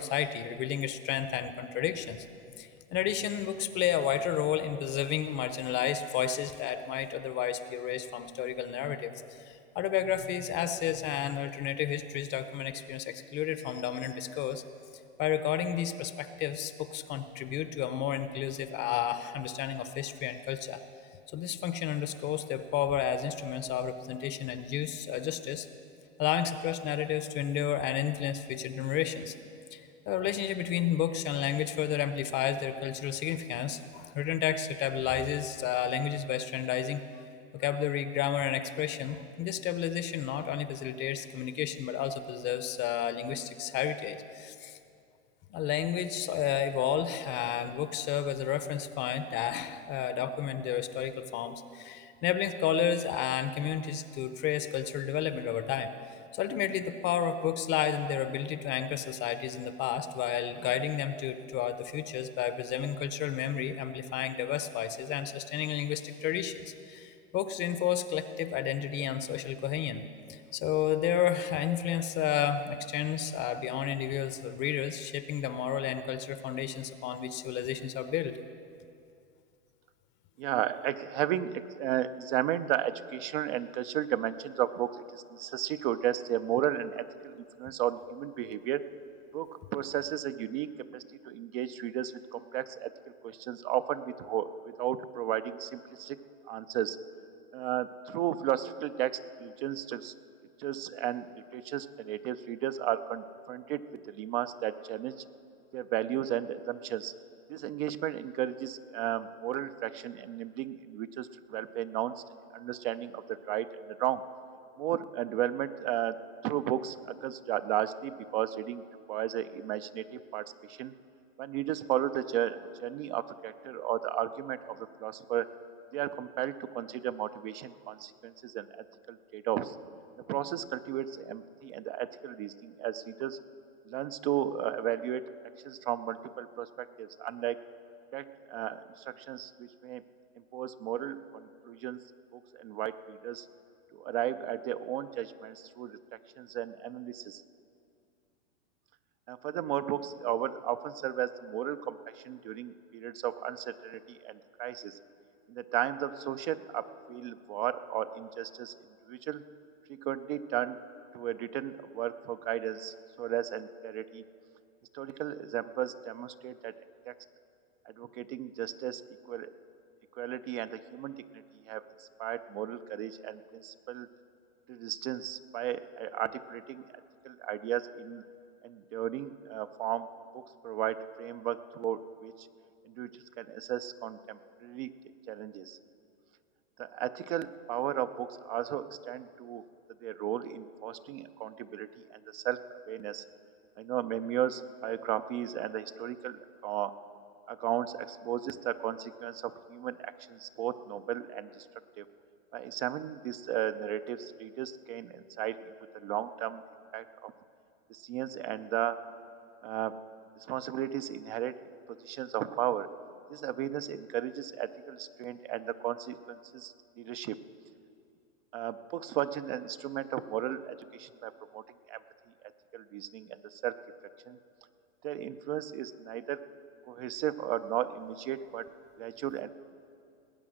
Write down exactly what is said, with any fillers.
society, revealing its strength and contradictions. In addition, books play a vital role in preserving marginalized voices that might otherwise be erased from historical narratives. Autobiographies, essays, and alternative histories document experience excluded from dominant discourse. By recording these perspectives, books contribute to a more inclusive uh, understanding of history and culture. So, this function underscores their power as instruments of representation and use, uh, justice, allowing suppressed narratives to endure and influence future generations. The relationship between books and language further amplifies their cultural significance. Written text stabilizes uh, languages by standardizing vocabulary, grammar, and expression. This stabilization not only facilitates communication but also preserves uh, linguistic heritage. A language uh, evolved, and books serve as a reference point that uh, document their historical forms, enabling scholars and communities to trace cultural development over time. So ultimately, the power of books lies in their ability to anchor societies in the past while guiding them to, toward the futures by preserving cultural memory, amplifying diverse voices, and sustaining linguistic traditions. Books reinforce collective identity and social cohesion. So their influence uh, extends uh, beyond individuals or readers, shaping the moral and cultural foundations upon which civilizations are built. Yeah, ex- having ex- uh, examined the educational and cultural dimensions of books, it is necessary to address their moral and ethical influence on human behavior. Book possesses a unique capacity to engage readers with complex ethical questions, often with without providing simplistic answers. Uh, through philosophical texts, religions, scriptures, and literature's narratives, readers are confronted with dilemmas that challenge their values and assumptions. This engagement encourages um, moral reflection, enabling individuals to develop a nuanced understanding of the right and the wrong. More uh, development uh, through books occurs la- largely because reading requires an imaginative participation. When readers follow the jour- journey of a character or the argument of a philosopher, they are compelled to consider motivation, consequences, and ethical trade offs. The process cultivates empathy and the ethical reasoning as readers learns to uh, evaluate actions from multiple perspectives, unlike direct uh, instructions which may impose moral conclusions. Books invite readers to arrive at their own judgments through reflections and analysis. And furthermore, books often often serve as moral compassion during periods of uncertainty and crisis. In the times of social upheaval, war, or injustice, individuals frequently turn to a written work for guidance, solace, and clarity. Historical examples demonstrate that texts advocating justice, equal, equality, and the human dignity have inspired moral courage and principled resistance by uh, articulating ethical ideas in enduring uh, form. Books provide framework through which individuals can assess contemporary t- challenges. The ethical power of books also extend to their role in fostering accountability and the self-awareness. I know memoirs, biographies, and the historical uh, accounts exposes the consequence of human actions, both noble and destructive. By examining these uh, narratives, readers gain insight into the long-term impact of decisions and the uh, responsibilities inherent in positions of power. This awareness encourages ethical restraint and the consequences leadership. Uh, books function as an instrument of moral education by promoting empathy, ethical reasoning, and the self-reflection. Their influence is neither cohesive or nor immediate, but gradual and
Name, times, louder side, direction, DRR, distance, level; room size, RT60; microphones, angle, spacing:
voice 1, 0.0-2.3 2.6-9.1 9.4-14.6 15.2-20.8 21.3-25.7 26.2-29.3 29.7-37.2 37.5-44.8 45.5-55.9 56.3-70.0 70.3-78.4, left 10 dB, 35° left, 12 dB, 0.7 m, -31 dB
voice 2, 80.4-88.8 89.3-92.9 93.2-96.2 96.5-97.0 97.5-100.1 100.6-101.3 101.5-103.8 104.1-105.1 105.7-107.1 107.5-112.1 112.5-114.2 114.8-116.2 116.4-118.8 119.1-120.9 121.4-125.5 125.9-129.8 130.3-133.4 133.9-135.2 135.6-137.6 138.1-140.0 140.5-142.0 142.3-143.5 143.9-146.0 146.4-147.4 149.3-155.0 155.5-158.7 159.1-159.4 159.9-160.8 161.1-164.2 164.9-166.7 167.1-167.2 168.0-169.0 169.3-169.5 170.2-171.2 171.6-174.1 174.7-176.8 177.2-178.2 178.6-180.1 180.3-182.5 182.9-184.9 185.3-185.8 186.8-189.6 190.0-193.2 193.8-196.9 197.5-201.7 202.0-202.1 202.5-205.6 205.9-206.6 206.9-207.3 207.9-209.0 209.6-210.0 210.5-211.5 212.0-212.9 213.3-217.4 218.5-221.6 221.9-222.0 222.7-223.7 224.3-224.4 225.0-226.4 226.9-228.7 229.0-229.5, right 12 dB, 55° right, 12 dB, 0.6 m, -34 dB
19.0 x 8.7 x 6.3 m, 2.4 s
hypercardioid pair, 125°, 32 cm